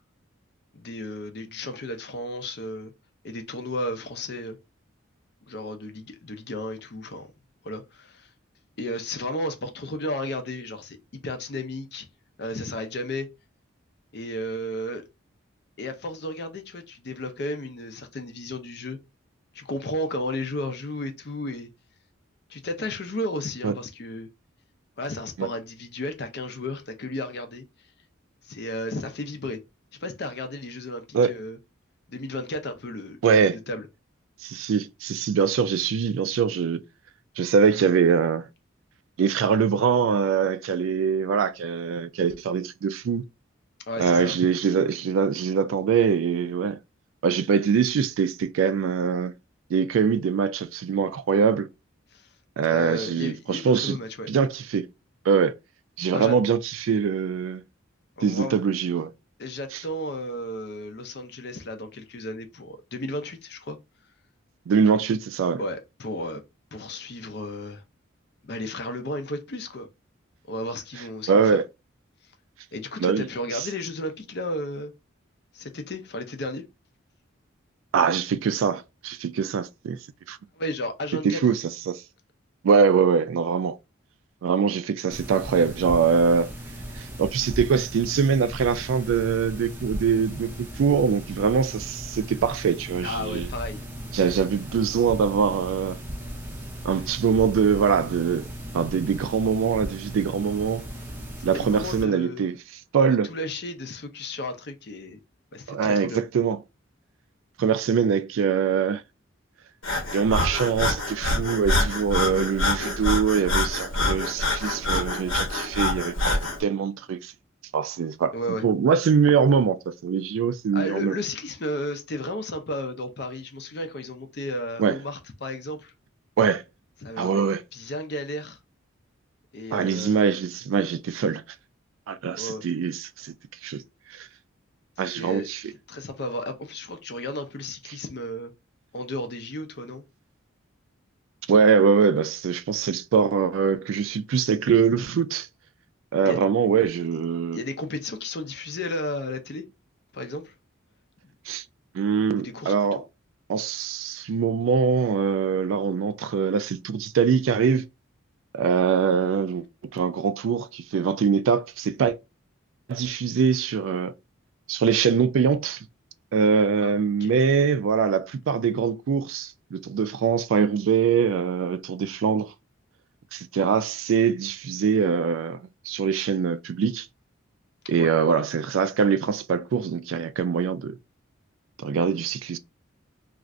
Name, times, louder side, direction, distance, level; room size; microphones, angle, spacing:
voice 1, 0.7-2.9 3.2-4.6 5.5-7.3 7.6-8.3 8.8-11.0 11.2-12.1 12.4-13.3 14.1-15.1 15.8-19.0 19.5-21.7 22.5-24.3 25.0-27.6 28.4-29.6 30.0-31.6 32.1-33.9 43.9-44.3 52.1-52.3 52.7-54.3 56.1-56.4 58.2-58.6 59.4-63.8 65.6-66.4 66.7-67.8 68.4-69.9 70.5-71.6 72.7-74.9 75.5-76.6 80.6-81.5 93.0-93.8 101.4-102.4 103.2-105.2 105.5-106.2 118.3-118.6 120.7-125.9 127.0-127.4 127.7-128.6 129.5-130.2 132.3-132.6 135.1-135.5 135.9-138.5 138.9-140.0 146.3-146.4 147.5-149.7 150.1-150.5 152.4-153.0 166.8-167.3 178.0-178.1, left 1 dB, 50° left, 0.5 m, -33 dB
voice 2, 33.2-33.6 34.4-36.8 37.4-38.4 39.2-43.2 44.0-46.8 47.2-49.3 49.7-51.7 52.6-54.0 54.3-54.9 55.3-55.5 56.0-57.6 58.2-59.1 59.7-59.8 64.7-65.6 71.3-71.6 73.0-73.3 77.9-80.0 80.3-80.4 81.2-82.0 82.6-83.8 84.4-86.5 87.0-93.5 94.1-96.0 96.8-98.5 98.7-100.9 101.4-102.6 102.9-103.3 105.7-106.6 107.6-109.0 110.1-117.3 117.7-118.3 118.6-121.2 124.8-125.0 126.4-126.6 127.2-127.6 129.7-131.4 132.1-133.3 133.6-133.8 134.1-134.3 135.0-135.7 141.5-145.5 146.1-147.6 151.5-151.6 151.9-153.1 153.5-157.9 158.5-159.7 159.9-162.1 162.9-164.1 164.7-165.9 166.3-172.5 173.3-177.1 177.9-181.0 181.8-182.6, right 6 dB, 75° right, 0.3 m, -23 dB
sound 1, 85.1-102.0, equal, 10° right, 0.5 m, -37 dB
Breathing, 109.8-116.6, left 2 dB, 80° left, 1.0 m, -26 dB
2.5 x 2.4 x 3.1 m
head